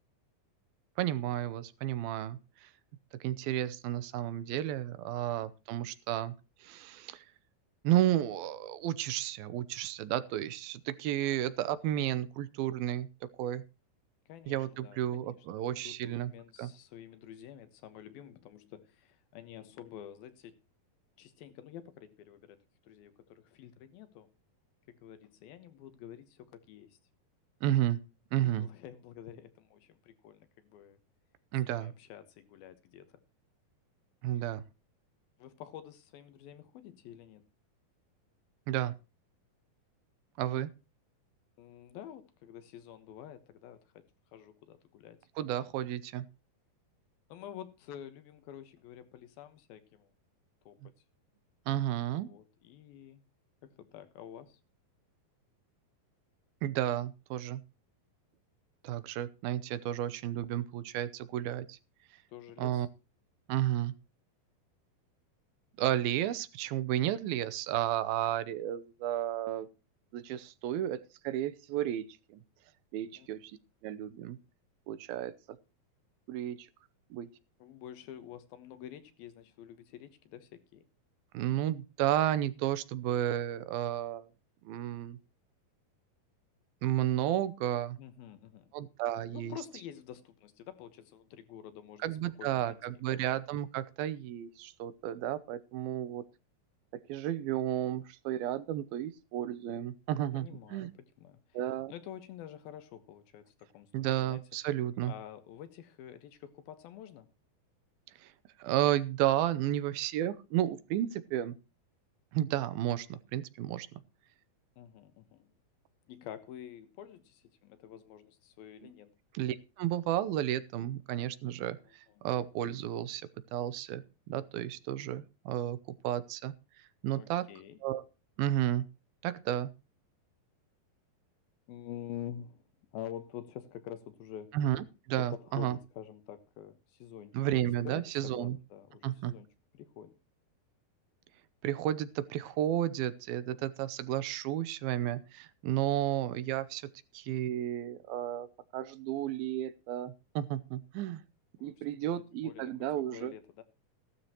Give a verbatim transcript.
Понимаю вас, понимаю. Так интересно на самом деле, а, потому что, ну, учишься, учишься, да, то есть все-таки это обмен культурный такой. Я вот Конечно, да, люблю об конечно. очень Культурный сильно обмен как-то. со своими друзьями- это самое любимое, потому что они особо, знаете, частенько, ну, я, по крайней мере, выбираю таких друзей, у которых фильтра нету, как говорится, и они будут говорить все как есть. Мгм, И мгм. бл благодаря этому очень прикольно как бы с ними Да, общаться и гулять где-то. да, Вы в походы со своими друзьями ходите или нет? да. А вы? М, да, вот когда сезон бывает, тогда вот хот хожу куда-то гулять. Куда ходите? Ну, мы вот, э, любим, короче говоря, по лесам всяким топать. Мгм. Вот, и как-то так. А у вас? Да, тоже. Так же, знаете, тоже очень любим, получается, гулять. Тоже А, лес? мгм. А лес, почему бы и нет лес? А, а, ре за зачастую это, скорее всего, речки. Речки Мгм. очень сильно любим, получается, у речек быть. Больше у вас там много речек есть, значит, вы любите речки, да, всякие? Ну да, не то чтобы, а, м, много, Мгм, мгм. но да, Ну, просто есть. есть в доступности, да, получается, внутри города можно Как бы спокойно да, как найти. бы рядом как-то есть что-то, да, поэтому вот так и живем, что рядом, то и используем. Понимаю, понимаю. Да, Но это очень даже хорошо получается в таком случае, да, знаете. абсолютно. А в этих, э, речках купаться можно? Э, да, но не во всех. Ну, в принципе, да, можно, в принципе, можно. Мгм, мгм. И как, вы пользуетесь этим, этой возможностью своей или нет? Летом бывало, летом, конечно же, Мгм. а, пользовался, пытался, да, то есть тоже, а, купаться. Но так, Окей. а, мгм, так да. М, а вот вот сейчас как раз вот уже Мгм. по Да, ага. подходит, скажем так, э, сезончик. Не Время, да, сказать бы сезон. согласен, да, уже Мгм. сезончик приходит. Приходит-то приходит, это это соглашусь с вами, но я все таки пока жду лета. И Вы все таки придет, и более такое тогда теплое уже лето, да?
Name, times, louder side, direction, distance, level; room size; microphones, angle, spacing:
voice 1, 1.0-2.7 3.2-6.3 6.6-7.3 7.8-13.1 13.4-13.6 14.5-16.3 16.6-16.7 27.6-28.0 28.3-28.7 31.5-31.9 34.2-34.6 38.7-38.9 40.4-40.7 45.4-46.2 51.7-52.3 56.6-57.6 58.8-61.8 62.6-62.9 63.5-63.9 65.8-69.7 70.1-71.0 71.2-72.0 72.3-72.4 72.9-73.5 73.8-74.4 74.9-75.3 76.3-76.7 77.1-77.3 81.3-84.3 84.7-85.2 86.8-88.0 88.7-89.5 92.0-96.2 97.1-100.9 101.5-101.9 103.9-105.1 108.2-108.3 108.6-111.5 112.3-113.9 118.8-118.9 119.3-125.8 126.0-126.5 126.8-127.5 127.8-128.0 128.4-128.9 129.2-129.7 134.5-135.8 137.3-138.6 139.0-139.3 141.6-146.9 147.1-148.5 148.7-151.2 151.6-153.3, right 12 dB, 85° right, 2.7 m, -32 dB
voice 2, 14.3-15.5 15.8-20.6 21.2-24.3 24.9-27.0 28.4-31.0 31.7-33.2 35.4-37.4 41.6-45.3 47.3-50.1 50.7-50.9 52.1-53.2 53.6-54.6 62.3-62.9 73.2-73.3 77.6-80.9 88.0-88.7 89.3-92.0 92.4-92.8 93.1-93.2 100.3-100.9 101.2-101.6 101.9-103.9 104.2-104.4 105.1-107.3 114.8-115.5 116.1-119.2 121.8-122.3 127.2-127.8 131.7-134.5 135.2-137.4 137.8-139.5 139.7-140.1 151.6-153.6, left 10 dB, 85° left, 3.1 m, -48 dB
16.0 x 12.5 x 3.0 m
omnidirectional pair, 4.2 m